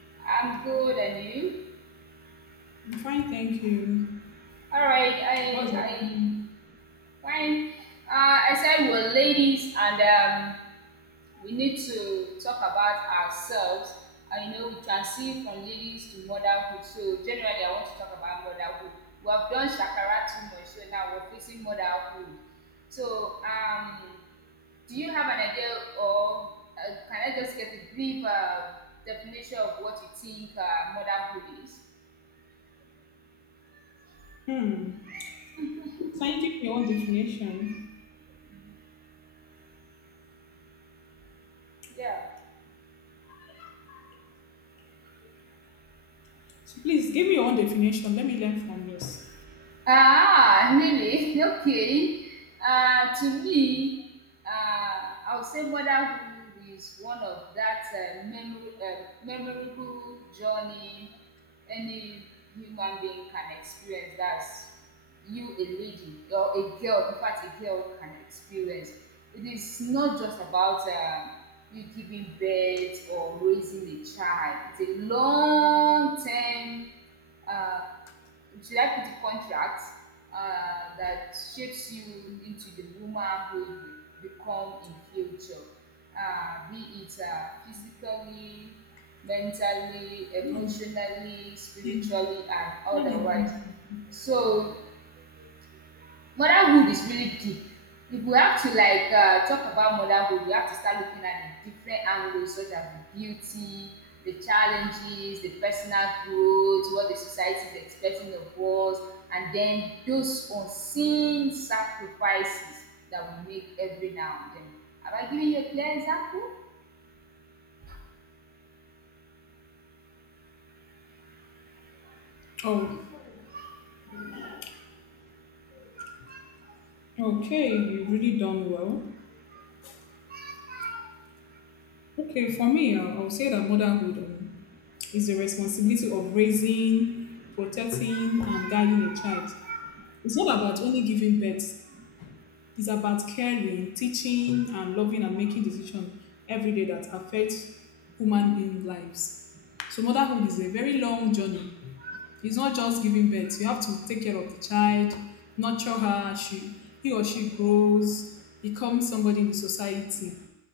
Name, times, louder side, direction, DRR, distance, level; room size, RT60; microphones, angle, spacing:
voice 1, 0.2-1.5 4.7-6.1 7.2-7.6 8.1-10.5 11.4-13.8 14.3-16.6 17.0-17.8 18.2-18.7 19.2-20.2 20.5-20.6 20.9-21.2 21.6-22.0 23.0-23.9 24.9-26.3 26.8-27.5 28.0-28.6 29.5-29.9 30.2-31.2 35.1-35.3 35.6-35.7 42.0-42.2 49.9-52.1 52.6-53.9 54.5-56.1 57.0-58.9 59.2-60.1 60.4-60.9 61.7-62.1 62.8-63.4 63.9-64.4 65.3-65.9 66.3-67.3 67.6-67.8 68.5-68.8 69.4-71.2 71.7-71.8 72.1-74.5 74.9-76.8 77.5-77.8 78.7-78.9 79.2-79.7 80.3-82.2 82.5-82.6 83.0-83.7 84.5-84.7 85.2-85.3 86.2-86.8 87.2-87.5 88.0-88.2 89.3-91.5 91.9-93.4 94.1-94.7 96.4-97.5 98.1-101.3 101.9-102.8 103.2-103.9 104.5-105.4 105.6-107.1 107.4-107.5 108.0-109.0 109.3-110.7 111.0-111.9 112.2-112.4 113.1-113.9 114.2-114.4 115.1-116.5 123.5-123.7 130.3-130.9 138.1-139.8 152.0-152.2, right 3 dB, 20° right, 3 dB, 0.6 m, -26 dB
voice 2, 2.8-4.2 5.5-6.3 34.5-35.3 36.0-37.9 43.5-44.0 46.8-49.2 82.3-82.4 87.8-87.9 90.4-90.7 91.8-92.1 92.9-93.5 93.9-94.0 122.6-123.4 124.1-124.7 125.7-125.8 127.2-129.1 129.8-130.0 132.2-134.6 135.0-139.5 140.2-141.7 142.2-142.3 142.8-146.1 146.5-147.7 148.2-149.3 149.8-151.9 152.4-155.3 155.6-156.7 157.0-158.3 158.6-160.4, left 9 dB, 65° left, 7 dB, 0.9 m, -27 dB
10.0 x 4.3 x 2.7 m, 0.89 s
supercardioid pair, 115°, 49 cm